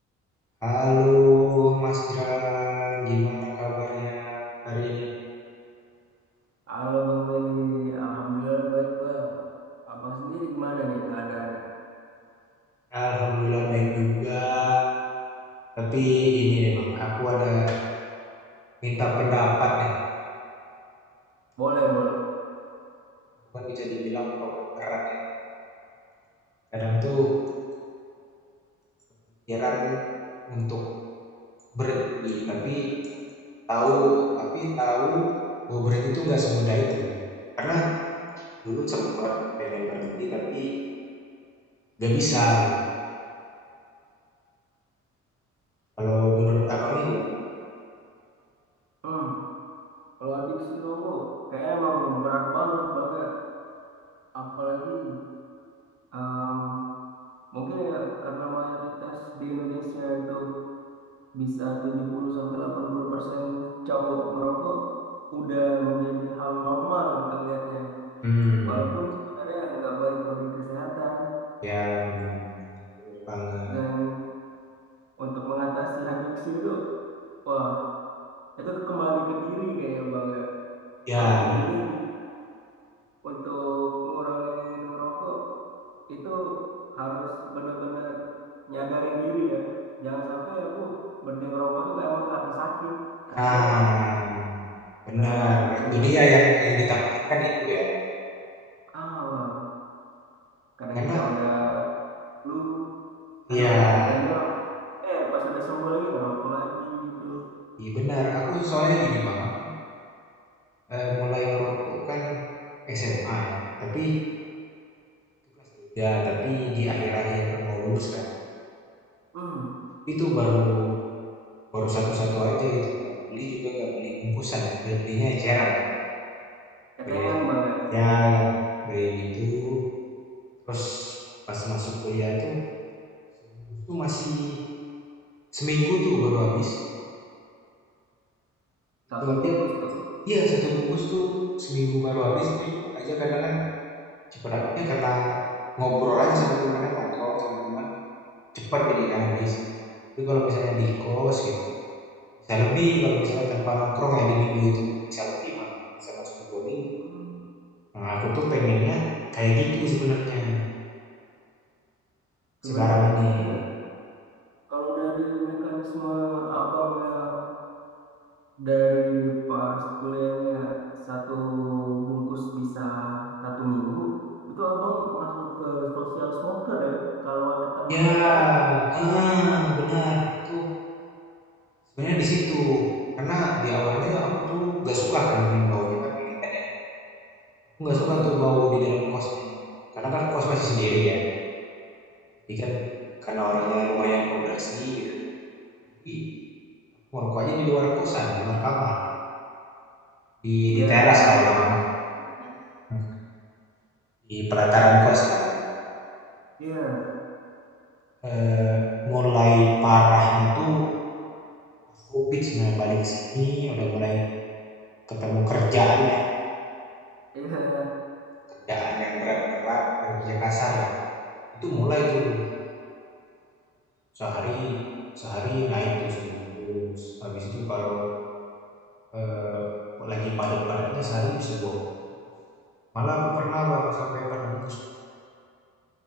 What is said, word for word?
Halo Mas Gilang, gimana kabarnya hari ini? Halo Bang Willy, Alhamdulillah baik Bang. Abang sendiri gimana nih keadaannya? Alhamdulillah baik juga. Tapi ini nih Bang, aku ada minta pendapat nih. Boleh, boleh. Bukan bisa dibilang provokeran ya. Kadang tuh pikiran untuk berhenti, tapi tahu, tapi tahu bahwa berhenti tuh nggak semudah itu. Karena dulu sempat pengen berhenti, tapi nggak bisa gitu. Kalau menurut abang ini gimana? Hmm, kalau adiksi rokok kayak emang berat banget Bang ya. Apalagi em, mungkin ya karena mayoritas di Indonesia itu bisa tujuh puluh sampai delapan puluh persen cowok ngerokok udah menjadi hal normal kita lihatnya. Walaupun Hmm, sebenarnya nggak baik bagi kesehatan. ya benar, benar banget. Dan untuk mengatasi adiksi itu, wah, itu kembali ke diri kayaknya Bang ya. Ya, Jadi untuk ngurangin ngerokok itu harus benar-benar nyadarin diri ya. Jangan sampai aku berhenti ngerokok itu emang karena sakit. nah, benar. Nah, Itu dia yang yang ditakutkan itu ya. ah Bang, kadang kita Karena udah lu, aduh ya, kayaknya eh pas udah sembuh lagi ngerokok lagi gitu. iya benar. Aku soalnya gini bang, eh, mulai ngerokok tuh kan S M A ya. Tapi itu kelas tiga, tapi di akhir-akhir mau lulus kan. Hmm, Itu baru baru satu-satu aja itu. Nggak beli juga nggak beli bungkusan, beli belinya eceran kan. Kayak ketengan Bang ya. ya kayak gitu. Terus pas masuk kuliah tuh itu masih seminggu tuh baru habis. Itu Satu aja, bungkus tuh. iya satu bungkus tuh seminggu baru habis itu aja kadang kan cepet habisnya karena ngobrol aja sama temen kan nongkrong sama teman cepet jadi kan habis. Tapi kalau misalnya di kos gitu bisa lebih kalau misalnya tanpa nongkrong ya di minggu itu bisa lebih malah bisa masuk ke dua minggu. Hmm, Nah aku tuh pengennya kayak gitu sebenarnya sekarang sebenarnya ini. sih kalau dari mekanisme abang yang dari pas kuliahnya satu bungkus bisa satu minggu itu abang masuk ke social smoker ya kalau ada teman Ya, nongkrong ah benar itu sebenarnya di situ karena di awalnya aku tuh gak suka kan dengan baunya kan ini kan ya. Aku nggak suka tuh bau di dalam kosnya. Karena kan kos masih sendiri ya. Jadi kan karena orangnya lumayan progresif gitu. Jadi aku ngerokok aja di luar kosan, di luar kamar. Di, di ya teras awalnya kan. Hmm. Di pelataran kos kan. ya Eh, mulai parahnya tuh Covid sebenarnya balik ke sini udah mulai ketemu kerjaan ya. ya Kerjaan yang berat-berat, kerja kasar ya. Itu mulai tuh sehari sehari naik tuh sebungkus. Habis itu kalau eh, lagi padat-padatnya sehari bisa dua bungkus. Malah aku pernah bang sampai empat bungkus.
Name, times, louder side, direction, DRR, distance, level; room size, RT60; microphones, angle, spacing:
voice 1, 0.6-5.1 12.9-14.9 15.8-17.8 18.8-19.9 23.5-25.2 26.7-27.4 29.5-30.0 30.5-30.9 31.7-32.9 33.7-35.3 35.7-37.2 37.6-38.0 38.6-40.8 42.0-42.8 46.0-47.4 68.2-68.9 71.6-72.7 73.0-73.7 81.1-81.6 93.4-94.7 95.1-98.0 100.9-101.3 103.5-104.1 107.8-109.8 110.9-112.4 112.9-113.5 113.8-114.2 115.8-118.3 120.1-121.0 121.7-125.8 127.1-127.3 127.9-128.5 128.8-129.8 130.7-131.2 131.5-132.6 133.7-134.6 135.5-136.8 139.2-139.6 140.3-143.7 144.4-145.4 145.8-147.9 148.5-149.6 150.2-151.6 152.5-155.8 156.0-157.0 157.9-160.6 162.6-163.6 177.9-180.7 182.0-182.9 183.2-186.7 187.8-189.6 189.9-191.3 192.5-192.9 193.2-195.1 196.0-196.3 197.1-199.0 200.4-201.8 202.9-203.0 204.3-205.5 208.2-210.9 212.1-214.2 215.1-216.2 218.5-220.9 221.5-222.4 224.2-224.9 225.2-228.1 229.1-231.9 232.9-234.8, left 1 dB, 10° left, -7 dB, 0.8 m, -24 dB
voice 2, 6.7-9.5 9.9-11.7 21.6-22.2 49.0-49.3 50.2-53.3 54.3-55.2 56.1-56.8 57.5-60.5 61.3-64.8 65.3-67.9 68.6-71.3 73.7-74.2 75.2-76.8 77.5-77.8 78.6-80.5 81.2-82.0 83.2-85.4 86.1-86.6 86.9-88.3 88.7-89.7 90.0-91.0 91.2-93.0 93.3-93.8 95.2-96.3 98.9-99.6 100.8-101.9 102.4-102.9 103.5-104.5 105.0-107.4 119.3-119.7 127.0-127.8 139.1-140.0 157.0-157.4 162.6-163.6 164.7-167.5 168.6-170.8 171.1-174.1 174.5-178.5 187.9-188.3 200.7-201.7 202.2-202.5 206.6-207.1 217.3-217.9, right 3 dB, 60° right, -2 dB, 0.6 m, -28 dB
4.6 x 2.2 x 2.7 m, 2.4 s
cardioid pair, 90°, 30 cm